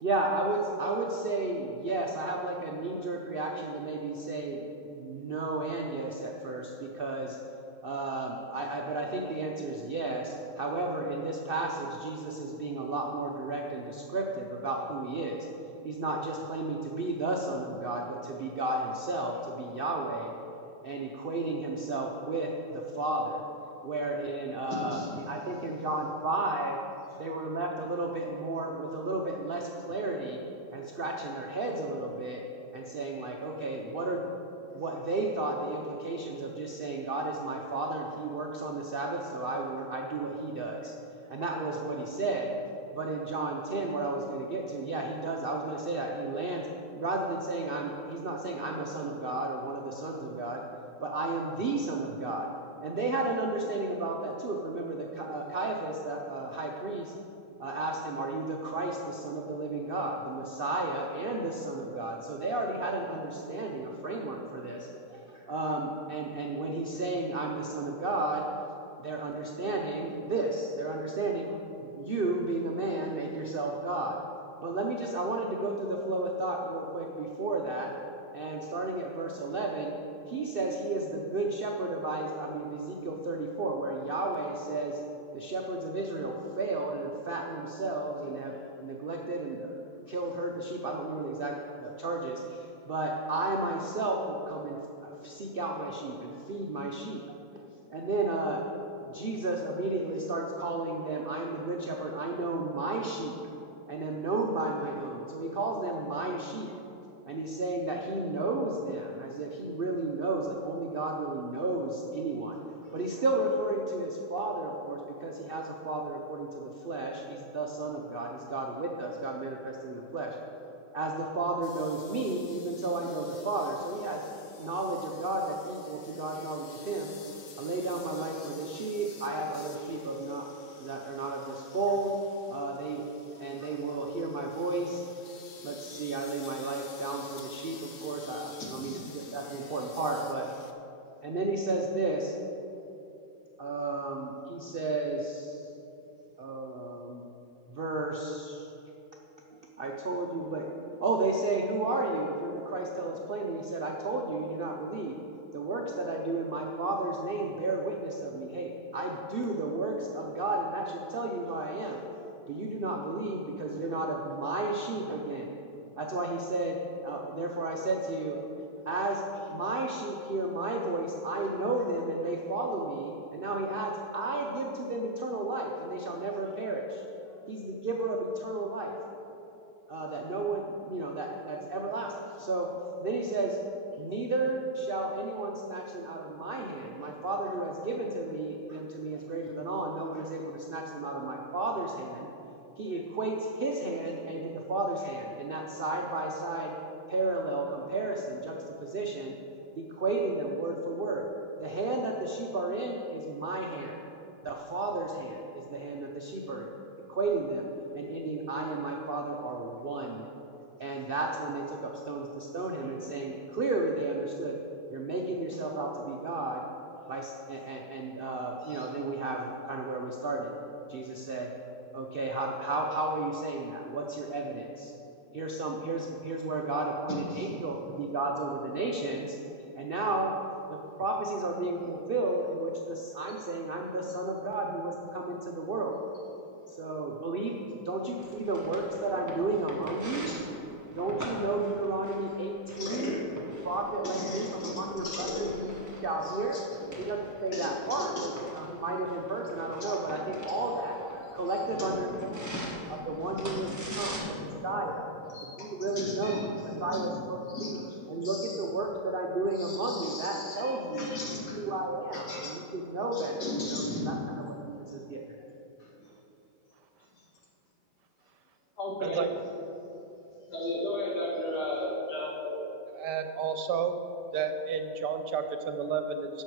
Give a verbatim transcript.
Yeah, I would I would say yes. I have like a knee-jerk reaction to maybe say no and yes at first because um, I, I but I think the answer is yes. However, in this passage, Jesus is being a lot more direct and descriptive about who he is. He's not just claiming to be the Son of God, but to be God himself, to be Yahweh, and equating himself with the Father. Where in uh, I think in John five, they were left a little bit more with a little bit less clarity and scratching their heads a little bit and saying like, okay, what are what they thought the implications of just saying God is my Father and he works on the Sabbath, so I work, I do what he does, and that was what he said. But in John ten, where I was going to get to, yeah, he does. I was going to say that he lands rather than saying I'm. He's not saying I'm a son of God or one of the sons of God, but I am the Son of God. And they had an understanding about that too. If you remember, the uh, Caiaphas, the uh, high priest, uh, asked him, "Are you the Christ, the Son of the living God, the Messiah, and the Son of God?" So they already had an understanding, a framework for this. Um, and and when he's saying, "I'm the Son of God," they're understanding this. They're understanding you, being a man, made yourself God. But let me just, I wanted to go through the flow of thought real quick before that. And starting at verse eleven, he says he is the good shepherd of I mean, Ezekiel thirty-four, where Yahweh says the shepherds of Israel failed and have fattened themselves and have neglected and killed, herd the sheep. I don't remember the exact charges. But I myself will come and seek out my sheep and feed my sheep. And then uh, Jesus immediately starts calling them, I am the good shepherd, I know my sheep and am known by my own. So he calls them my sheep. And he's saying that he knows them, as if he really knows, like only God really knows anyone. But he's still referring to his Father, of course, because he has a Father according to the flesh. He's the Son of God. He's God with us, God manifested in the flesh. As the Father knows me, even so I know the Father. So he has knowledge of God that's equal to God's knowledge of him. I lay down my life for the sheep. I have other sheep of not, that are not of this fold. Uh, they and they will hear my voice. Let's see, I lay my life down for the sheep, of course. I, I mean, that's the important part. But and then he says this. Um, he says, um, verse. I told you, like, oh, they say, who are you? If you're the Christ, tell us plainly. He said, I told you, you do not believe. The works that I do in my Father's name bear witness of me. Hey, I do the works of God, and that should tell you who I am. But you do not believe because you're not of my sheep again. That's why he said, uh, therefore I said to you, as my sheep hear my voice, I know them and they follow me. And now he adds, I give to them eternal life, and they shall never perish. He's the giver of eternal life. Uh, that no one, you know, that, that's everlasting. So then he says, neither shall anyone snatch them out of my hand. My Father who has given to me, them to me is greater than all, and no one is able to snatch them out of my Father's hand. He equates his hand and the Father's hand in that side-by-side parallel comparison, juxtaposition, equating them word for word. The hand that the sheep are in is my hand. The Father's hand is the hand that the sheep are in, equating them and ending, I and my Father are one. And that's when they took up stones to stone him and saying, clearly they understood, you're making yourself out to be God. By, and, and uh, you know, then we have kind of where we started. Jesus said, okay, how, how, how are you saying that? What's your evidence? Here's some. Here's, here's where God appointed angels to be gods over the nations. And now the prophecies are being fulfilled in which this, I'm saying I'm the Son of God who was to come into the world. So believe, don't you see the works that I'm doing among you? Don't you know Deuteronomy eighteen? The prophet like me from among your brothers you shall hear. He doesn't say that part. It might have been verse, and I don't know, but I think all that collective understanding of the one who was to come, the Messiah, who really knows the Messiah is supposed to be. And look at the works that I'm doing among you. That tells you who I am. And you should know that. You know, that's kind of what this is getting at. Okay. Go ahead, Doctor Uh, John. And also that in John chapter ten, eleven, it's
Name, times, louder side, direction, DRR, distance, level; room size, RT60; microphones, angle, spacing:
voice 1, 0.0-7.4 7.8-15.5 15.8-20.3 20.8-23.4 23.8-26.8 27.2-30.4 30.7-32.5 32.7-34.3 34.7-40.9 41.2-42.5 42.9-46.7 47.0-50.6 51.0-52.5 52.8-57.1 57.6-68.5 69.0-74.2 74.6-77.9 78.3-79.9 80.3-85.0 85.3-89.7 90.1-97.2 97.9-98.6 99.1-103.4 103.9-106.7 107.3-120.4 120.9-124.2 124.6-127.1 127.6-130.5 130.8-133.0 133.4-135.0 135.6-140.5 141.2-142.3 143.6-145.7 146.4-147.3 147.7-148.7 149.5-155.2 155.5-168.5 168.8-177.0 177.5-179.0 179.9-182.7 183.0-183.6 184.0-192.3 192.8-196.7 197.1-199.3 199.8-201.3 201.6-204.0 204.4-206.7 207.1-207.7 207.9-210.2 210.8-214.6 214.9-216.6 217.0-220.5 220.9-221.5 221.9-224.9 225.3-229.4 229.8-230.4 230.7-236.0 236.7-240.4 240.9-243.1 243.6-246.6 246.9-252.4 252.9-255.1 255.4-257.8 258.1-261.2 261.6-265.3, right 2 dB, 60° right, 1 dB, 0.5 m, -33 dB
voice 2, 24.9-25.6 138.8-139.3 227.3-227.5 240.1-240.5 242.7-243.2 244.0-245.5 246.2-246.9 247.5-248.3 249.8-249.9 251.5-252.6 253.0-254.9 255.3-257.1 257.5-258.6 259.5-261.6 262.1-262.5 263.1-264.1 265.8-266.1 267.1-267.2 268.8-269.3 270.5-272.6, left 1 dB, 75° left, -4 dB, 2.4 m, -37 dB
sound 1, 121.6-140.7, left 6 dB, 55° left, 0.8 m, -52 dB
sound 2, 238.2-254.2, right 1 dB, 15° right, 0.9 m, -44 dB
voice 3, 273.0-273.9 274.3-276.4, right 7 dB, 80° right, 8 dB, 1.3 m, -31 dB
11.0 x 6.5 x 4.7 m, 2.8 s
omnidirectional pair, 1.8 m